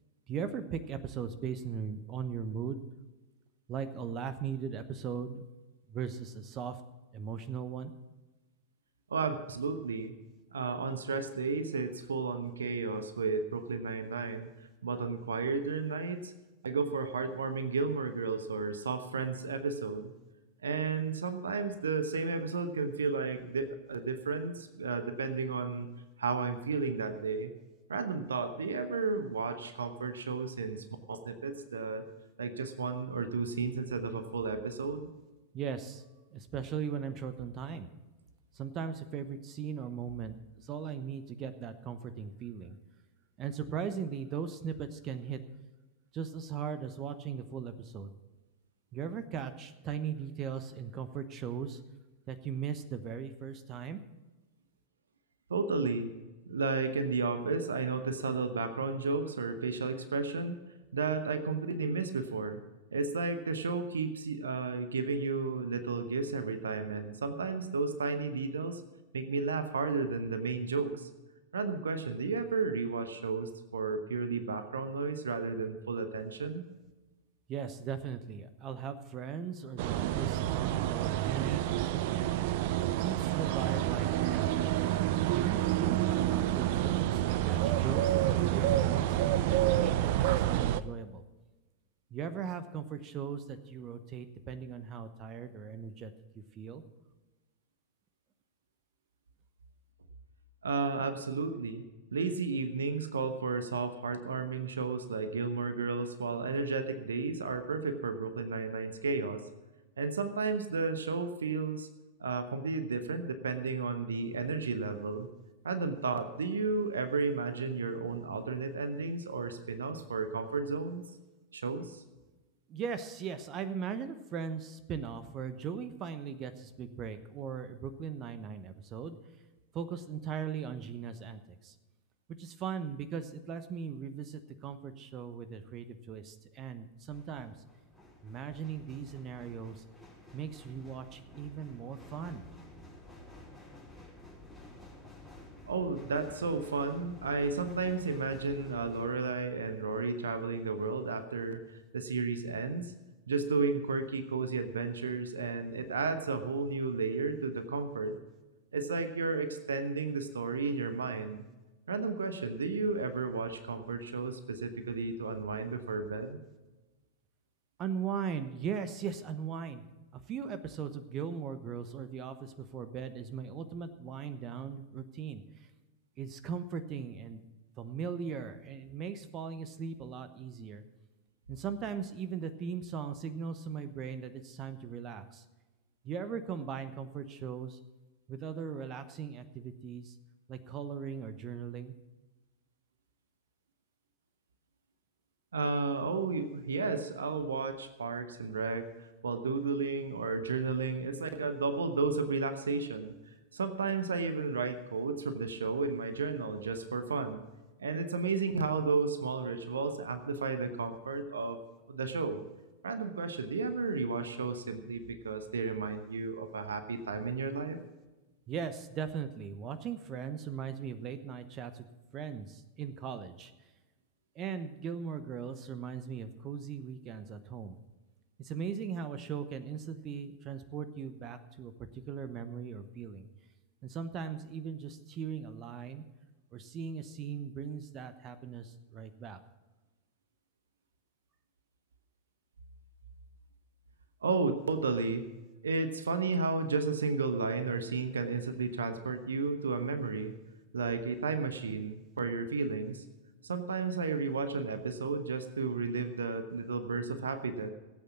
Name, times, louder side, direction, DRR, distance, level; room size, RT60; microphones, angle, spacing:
voice 1, 0.3-2.9 3.7-5.5 5.9-6.8 7.1-7.9 35.5-36.0 36.3-37.9 38.5-42.8 43.4-45.4 46.1-48.1 48.9-51.8 52.3-54.0 77.5-82.3 83.0-84.7 85.3-89.9 90.2-91.2 92.1-96.1 96.3-96.8 122.7-129.2 129.7-131.7 132.4-137.5 138.2-139.8 140.3-142.5 167.8-169.8 170.1-175.4 176.2-177.4 177.8-180.8 181.5-185.4 186.0-187.8 188.3-190.1 190.5-191.9 218.5-221.9 222.1-223.5 224.3-227.8 228.4-233.3 233.8-236.0 236.5-239.4, right 7 dB, 35° right, 12 dB, 1.0 m, -39 dB
voice 2, 9.1-10.2 10.5-14.5 14.8-16.3 16.6-20.1 20.6-25.9 26.2-27.5 27.9-32.0 32.4-35.1 55.5-56.1 56.5-60.6 60.9-62.6 62.9-68.8 69.1-71.1 71.5-76.6 100.6-101.8 102.1-109.5 110.0-111.9 112.2-115.3 115.6-121.0 121.5-122.0 145.7-152.9 153.3-158.2 158.7-161.4 161.9-166.4 195.5-198.9 199.2-203.1 203.5-207.4 207.8-211.6 211.9-212.4 212.8-217.8 244.2-245.3 245.6-250.3 250.7-253.0 253.4-257.7, right 4 dB, 70° right, 11 dB, 1.0 m, -33 dB
sound 1, 79.8-90.8, right 13 dB, 50° right, 0.5 m, -28 dB
sound 2, 135.8-135.9 136.9-149.1, left 1 dB, ahead, 5.5 m, -52 dB
17.0 x 8.5 x 5.9 m, 1.1 s
figure-of-eight pair, 90°, 0 cm